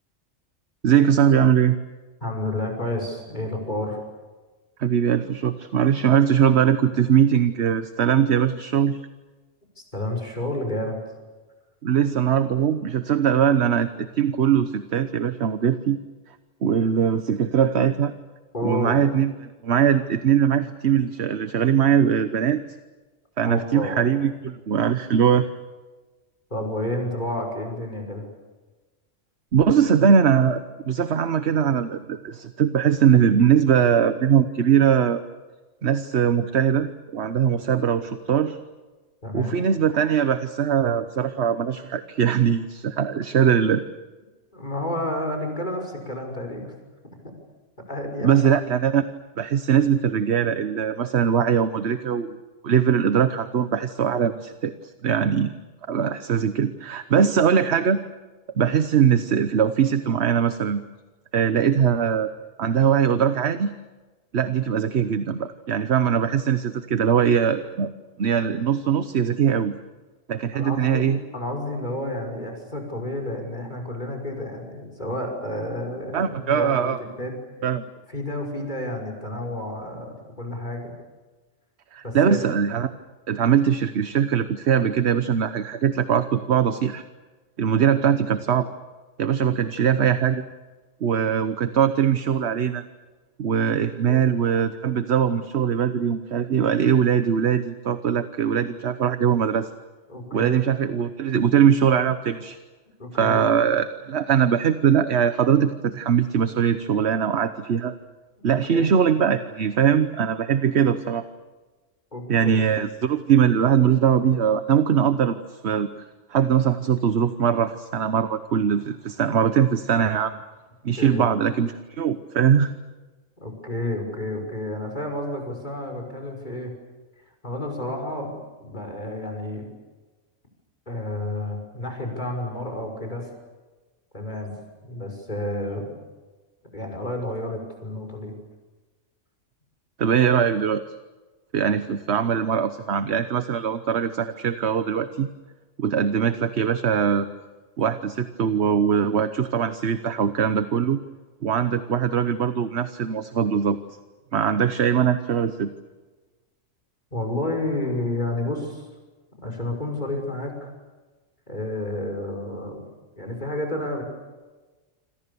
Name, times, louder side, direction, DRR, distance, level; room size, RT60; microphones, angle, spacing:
voice 1, 0.8-1.8 4.8-9.0 11.8-16.0 16.6-18.1 18.6-22.6 23.4-25.5 29.5-35.2 35.8-38.6 39.3-43.8 48.2-49.1 49.4-52.4 52.6-55.5 55.9-58.0 58.6-60.8 61.3-62.3 62.6-63.7 64.3-67.9 68.2-69.7 70.3-71.2 76.1-77.0 77.6-77.8 81.9-82.9 83.3-87.0 87.6-88.7 89.2-90.5 91.0-92.8 93.4-99.7 100.3-102.6 103.1-107.9 108.4-111.2 112.3-115.9 116.3-120.3 120.8-122.7 140.0-140.8 141.5-145.3 145.8-147.3 147.8-151.0 151.4-153.8 154.3-155.7, right 8 dB, 60° right, 11 dB, 1.2 m, -21 dB
voice 2, 2.2-4.0 9.8-11.0 18.5-19.0 23.5-24.0 26.5-28.3 39.2-39.6 44.5-46.7 47.9-48.4 70.5-71.0 71.3-76.9 77.2-77.3 78.1-80.9 82.0-82.5 94.0-94.2 100.1-100.6 103.0-103.5 108.7-108.9 112.1-112.5 120.9-121.3 123.4-126.7 127.4-128.3 128.6-129.7 130.9-133.3 134.1-134.6 134.8-135.9 136.7-138.3 157.1-158.9 159.4-160.7 161.5-162.8 163.2-164.0, left 1 dB, 35° left, 3 dB, 6.0 m, -30 dB
27.0 x 27.0 x 7.0 m, 1.3 s
omnidirectional pair, 1.3 m